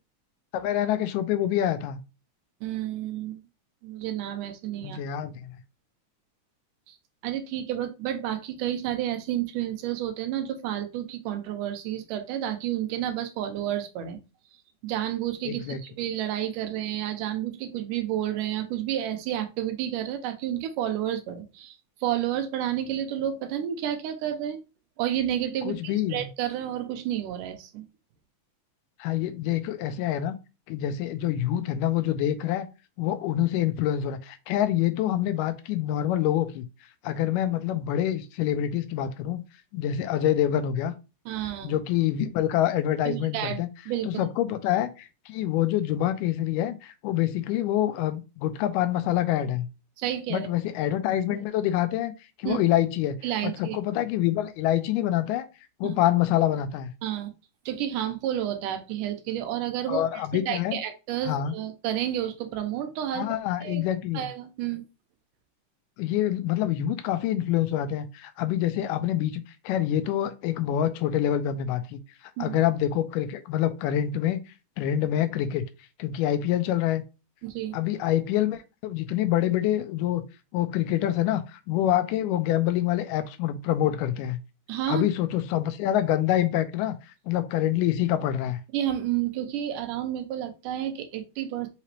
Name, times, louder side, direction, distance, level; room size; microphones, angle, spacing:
voice 1, 0.5-2.0 4.8-5.6 15.5-15.8 25.7-26.3 29.0-30.4 30.7-32.7 33.0-36.7 37.0-39.4 39.7-40.9 41.6-43.7 44.1-49.7 50.3-52.1 52.4-53.2 53.4-55.5 55.8-56.9 59.9-60.8 61.3-61.5 63.1-64.3 66.0-72.0 72.4-74.4 74.8-75.6 76.0-77.0 77.7-80.2 80.5-84.4 84.9-87.0 87.3-88.6, left 12 dB, 85° left, 2.1 m, -26 dB
voice 2, 2.6-3.4 3.8-5.0 6.9-7.0 7.2-14.2 14.8-24.6 25.0-27.8 41.3-41.8 43.1-44.1 50.0-50.5 52.4-52.6 53.2-53.8 55.8-56.0 57.0-57.3 57.7-63.4 63.6-63.9 64.1-64.8 72.4-72.5 77.4-77.8 84.7-85.1 88.7-91.7, right 11 dB, 90° right, 2.3 m, -30 dB
5.7 x 3.0 x 2.9 m
omnidirectional pair, 3.7 m